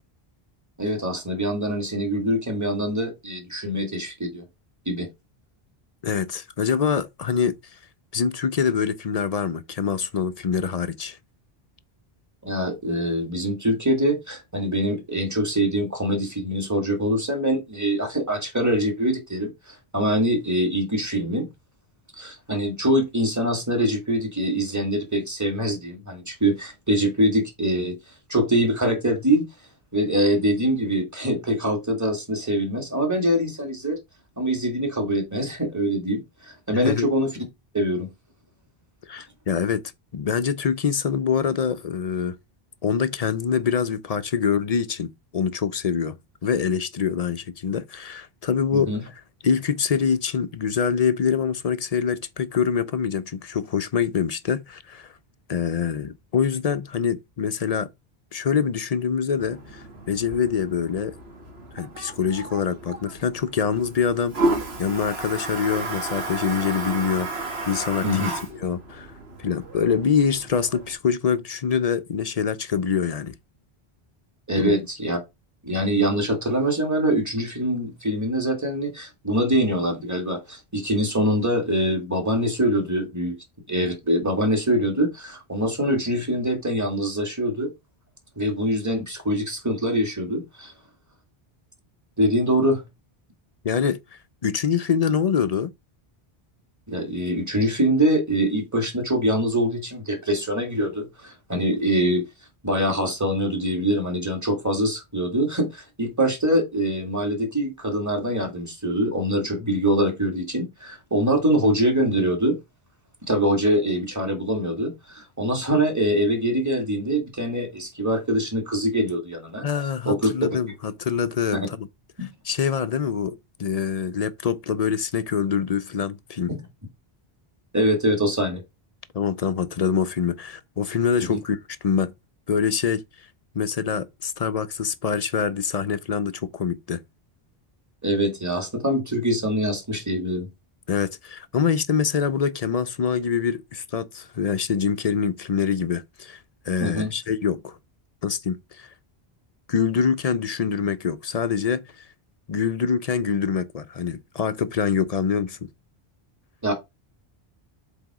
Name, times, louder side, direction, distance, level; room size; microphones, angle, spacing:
voice 1, 0.8-4.4 4.9-5.1 12.4-21.5 22.2-28.0 28.3-29.4 29.9-34.0 34.4-37.3 37.7-38.1 48.7-49.0 68.0-68.3 74.5-75.2 75.6-83.4 83.7-87.7 88.4-90.7 92.2-92.9 96.9-102.2 102.6-112.6 113.2-119.7 120.1-120.3 122.2-122.3 127.7-128.6 131.2-131.4 138.0-140.5 146.8-147.1 156.6-156.7, equal, 15° right, 1.9 m, -24 dB
voice 2, 6.0-7.8 8.1-11.2 36.7-37.1 39.0-39.8 40.1-42.4 42.8-46.1 46.4-48.9 49.4-55.1 55.5-57.9 58.3-61.1 61.7-68.2 68.6-69.1 69.4-73.3 74.6-74.7 93.6-95.7 119.6-121.9 122.2-126.5 129.1-132.1 132.5-133.0 133.5-137.0 140.9-146.4 146.7-147.8 148.2-148.9 149.7-151.8 152.5-155.6, left 7 dB, 50° left, 0.5 m, -25 dB
Toilet flush, 59.4-70.9, right 2 dB, 80° right, 1.7 m, -32 dB
7.8 x 3.6 x 4.8 m
omnidirectional pair, 1.0 m